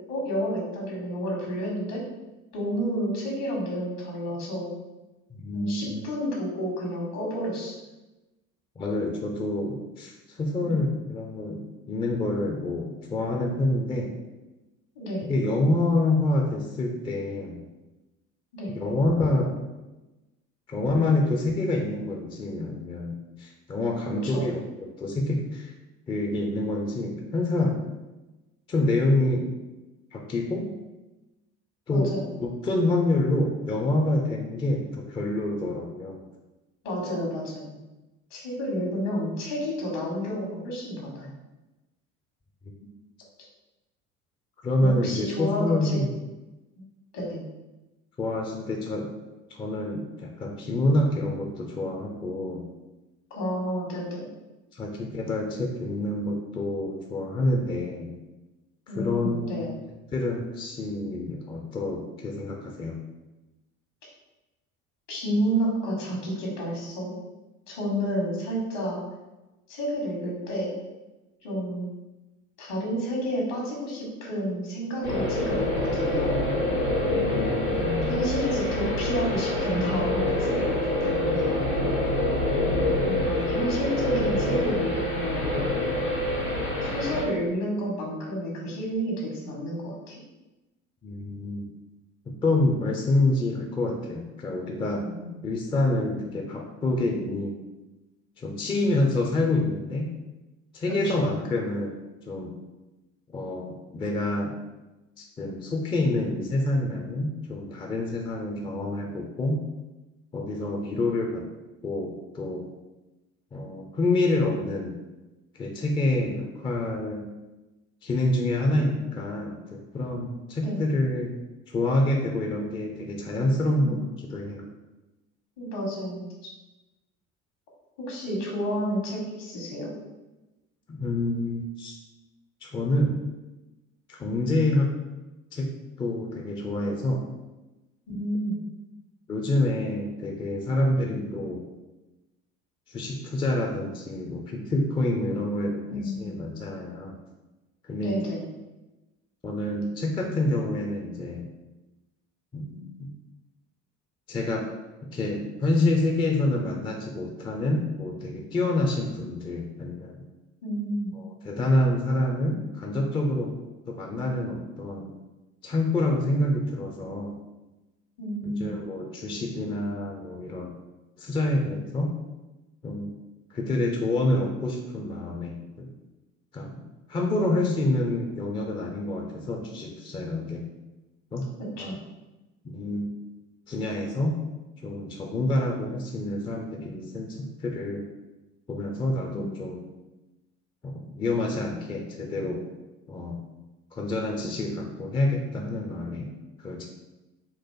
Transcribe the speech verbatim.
어, 영화가 있다길래 영화를 보려 했는데 너무 책이랑 내용이 달라서 한 음, 십 분 보고 그냥 꺼버렸어. 맞아요. 저도 소설 이런 거 읽는 걸 뭐 좋아하는 편인데 네, 이게 영화화 됐을 때 네. 영화가 영화만의 또 세계가 있는 건지 아니면 영화 감독의 그쵸. 어떤 또 세계 그게 있는 건지 항상 좀 내용이 바뀌고 또 맞아요. 높은 확률로 영화가 되는 게 더 별로더라고요. 맞아요, 맞아요. 책을 읽으면 책이 더 나은 경우가 훨씬 많아요. 그러면은 혹시 이제 좋아하는 책, 소설 네. 좋아하실 때 저, 저는 약간 비문학 이런 것도 좋아하고 아, 네네. 자기계발 책 읽는 것도 좋아하는데 음, 그런 네. 책들은 혹시 어떻게 생각하세요? 비문학과 자기계발서. 저는 살짝 책을 읽을 때 좀 다른 세계에 빠지고 싶은 생각으로 책을 읽거든요. 현실에서 도피하고 싶은 마음으로 책을 읽기 때문에 뭔가 현실적인 책을, 소설을 읽는 것만큼의 그 힐링이 되진 않는 것 같아요. 음, 어떤 말씀인지 알 것 같아요. 그러니까 우리가 음, 일상을 되게 바쁘게 이미 좀 치이면서 살고 있는데 그쵸. 책에서만큼은 좀 어, 내가 지금 속해 있는 이 세상이라는 좀 다른 세상을 경험해보고 거기서 위로를 받고 또 어, 흥미를 얻는 그 책의 역할 기능 중에 하나니까 또 그런 네, 책들을 좋아하게 되고 이런 게 되게 자연스러운 것 같기도 해요. 맞아요. 맞아요. 혹시 좋아하는 책 있으세요? 음, 저는 경제학 책도 되게 좋아해서 음, 요즘에 되게 사람들이 또 주식 투자라든지 뭐 비트코인 뭐 이런 거에도 관심이 음, 많잖아요. 근데 이제 네네. 저는 책 같은 경우에는 이제 음, 제가 이렇게 현실 세계에서는 만나지 못하는 뭐 되게 뛰어나신 분들 아니면 음, 어, 대단한 사람을 간접적으로 또 만나는 어떤 창구라고 생각이 들어서 음, 요즘 뭐 주식이나 뭐 이런 투자에 대해서 좀 그들의 조언을 얻고 싶은 마음에 그러니까 함부로 할 수 있는 영역은 아닌 것 같아서 주식 투자라는 게 어? 그쵸. 아, 이 분야에서 좀 전문가라고 할 수 있는 사람들이 쓴 책들을 보면서 나도 음, 좀 어, 위험하지 않게 제대로 어, 건전한 지식을 갖고 해야겠다 하는 마음에 그런 책.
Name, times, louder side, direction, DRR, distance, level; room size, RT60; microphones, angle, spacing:
voice 1, 0.1-2.0 2.5-4.8 5.5-7.7 10.6-10.9 14.9-15.3 18.5-18.7 24.1-24.5 31.9-32.3 36.8-37.8 38.3-41.3 44.8-46.0 47.1-47.4 53.3-54.3 58.9-59.8 65.1-67.1 67.7-69.0 69.7-70.7 71.4-71.9 72.6-76.4 78.0-81.6 83.0-85.6 86.8-90.2 95.0-95.3 100.9-101.3 120.6-120.8 123.7-124.0 125.6-126.2 128.1-129.9 138.1-138.6 145.9-146.3 148.0-148.4 160.6-161.1 168.2-168.8 177.6-177.8 181.8-182.0 189.3-189.6, equal, 65° left, -2 dB, 1.4 m, -30 dB
voice 2, 5.3-6.1 8.8-14.1 15.3-17.6 18.7-19.6 20.7-25.7 26.1-27.8 28.7-29.5 30.1-30.7 31.9-32.1 32.4-36.2 44.6-46.2 48.2-49.1 49.5-52.7 54.7-58.1 58.9-59.7 60.1-63.0 76.9-78.2 91.0-91.7 92.3-95.1 95.4-97.6 98.4-100.1 100.7-102.0 102.3-102.5 103.3-104.5 105.2-109.6 110.3-111.4 111.8-112.7 113.5-114.9 115.5-117.3 118.0-121.3 121.7-124.7 130.9-132.0 132.6-133.2 134.1-134.9 135.5-135.7 136.0-137.3 139.3-141.6 142.9-147.2 147.8-148.2 149.4-151.5 152.5-153.1 154.3-154.7 155.1-160.2 161.2-163.5 163.9-165.1 165.6-167.3 168.4-170.7 171.2-172.1 172.8-173.1 173.5-175.9 176.5-176.8 177.1-180.6 181.3-181.5 181.8-182.0 182.6-183.1 183.7-184.4 184.8-188.1 188.7-189.8 190.8-192.6 193.1-193.4 193.9-196.3 196.6-196.9, left 2 dB, 15° left, 1 dB, 0.4 m, -27 dB
sound 1, 75.0-87.2, left 1 dB, 85° left, 1.2 m, -26 dB
4.2 x 2.5 x 3.7 m, 1.1 s
figure-of-eight pair, 60°, 40 cm